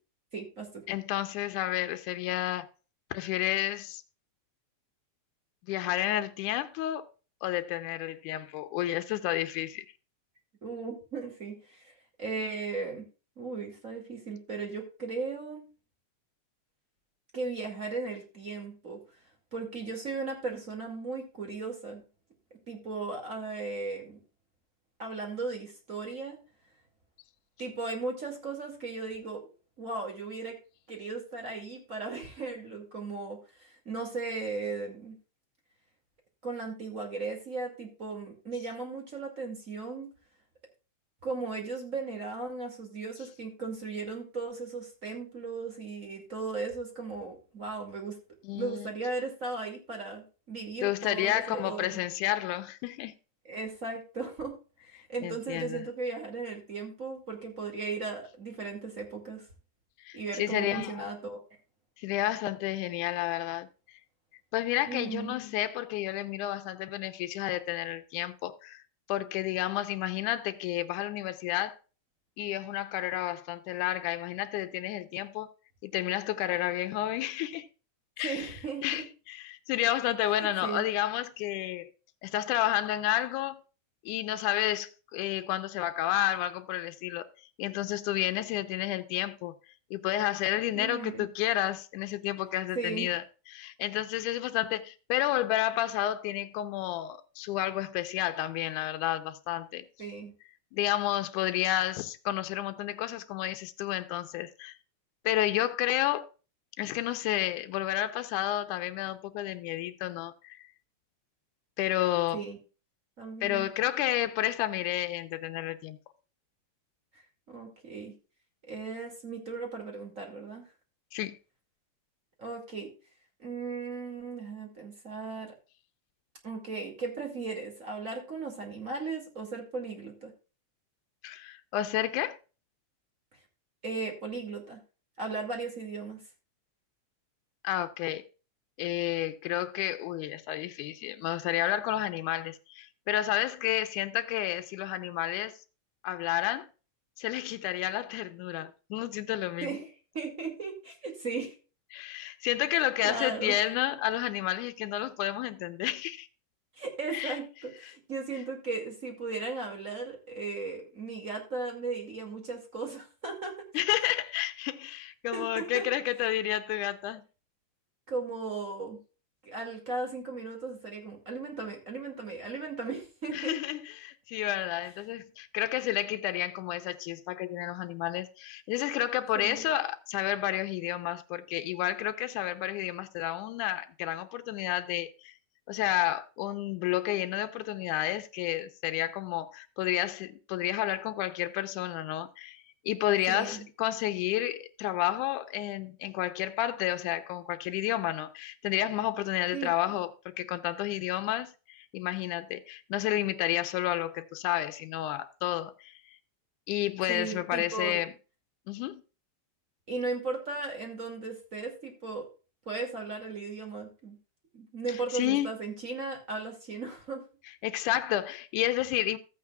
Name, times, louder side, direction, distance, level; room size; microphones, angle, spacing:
voice 1, 0.3-0.8 10.6-11.9 12.2-13.1 13.4-15.6 17.3-19.0 19.5-22.0 22.7-24.2 25.0-26.4 27.6-29.5 29.8-30.6 30.9-35.2 36.4-40.1 41.2-48.2 48.5-52.0 53.4-54.6 55.1-59.5 60.1-61.4 64.8-65.3 78.2-79.0 80.4-80.9 90.7-91.3 92.7-93.2 100.0-100.3 112.3-112.6 113.2-113.7 117.5-118.1 118.7-120.6 122.4-122.9 123.4-125.5 126.4-130.3 133.8-134.8 135.2-136.2 149.6-149.8 150.1-151.5 153.0-153.6 156.8-163.7 165.3-165.9 168.1-169.0 169.4-173.6 179.3-179.7 193.3-193.7 199.5-199.7 207.1-208.0 209.9-212.3 212.7-214.2 214.5-217.2, right 4 dB, 25° right, 2.4 m, -36 dB
voice 2, 0.9-2.7 3.1-4.0 5.7-7.1 7.4-9.9 48.4-48.9 50.8-53.2 55.2-55.8 60.0-61.1 62.0-63.7 64.5-68.8 69.1-71.8 72.4-75.5 75.8-77.7 78.2-78.5 78.8-81.9 82.2-83.6 84.1-87.3 87.6-89.6 89.9-93.2 93.5-99.9 100.7-104.8 105.3-106.3 106.8-110.6 111.8-112.4 113.4-116.0 121.1-121.4 131.2-132.4 137.6-138.2 138.8-145.5 146.0-146.7 147.2-149.8 151.9-156.3 157.1-157.4 163.7-167.2 173.3-185.3 185.7-206.0 206.7-208.1 208.7-209.0 214.9-215.5 217.6-219.2, left 14 dB, 80° left, 2.2 m, -31 dB
15.0 x 8.5 x 2.3 m
omnidirectional pair, 3.6 m